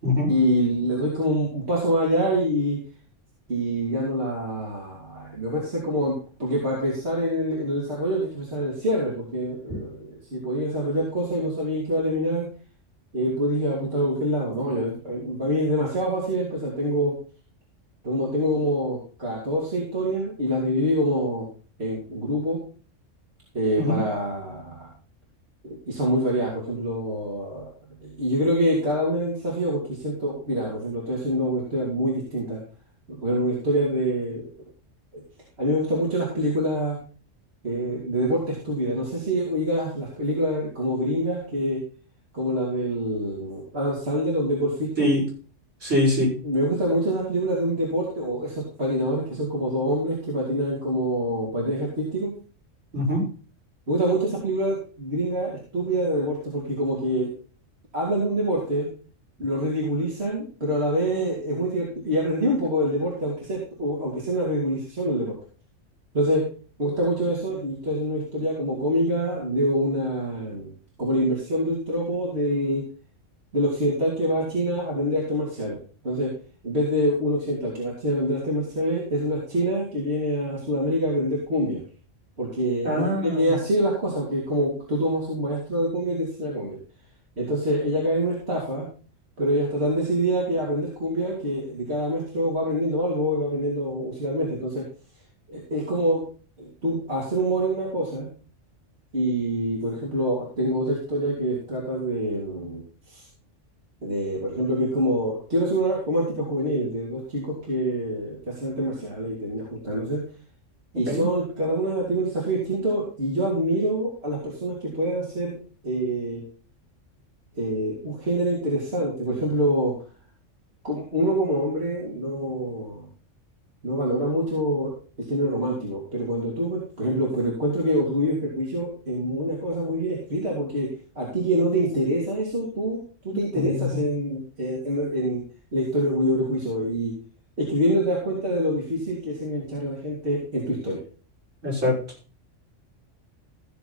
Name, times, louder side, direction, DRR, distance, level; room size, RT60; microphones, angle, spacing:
voice 1, 0.3-2.8 3.5-12.5 13.1-17.2 18.0-21.5 21.8-22.6 23.5-24.9 25.6-27.7 28.0-32.6 33.1-34.5 35.1-35.2 35.6-37.0 37.6-41.8 42.3-45.1 46.4-52.3 53.9-57.3 57.9-58.9 59.4-65.4 66.1-66.5 66.8-70.7 71.0-72.8 73.5-75.8 76.0-76.3 76.6-81.8 82.4-86.8 87.4-88.9 89.4-94.9 95.5-96.2 96.6-98.3 99.1-103.3 104.0-110.2 110.9-115.6 115.8-116.4 117.6-120.0 120.8-123.1 123.8-124.9 125.3-130.9 131.2-135.4 135.7-137.1 137.6-141.0, equal, 55° right, -4 dB, 3.5 m, -25 dB
voice 2, 45.8-46.3 52.9-53.2 82.8-83.5 111.1-111.2 133.3-134.0 141.6-142.0, left 1 dB, 75° right, -3 dB, 6.5 m, -23 dB
15.0 x 7.1 x 4.2 m, 0.38 s
omnidirectional pair, 1.3 m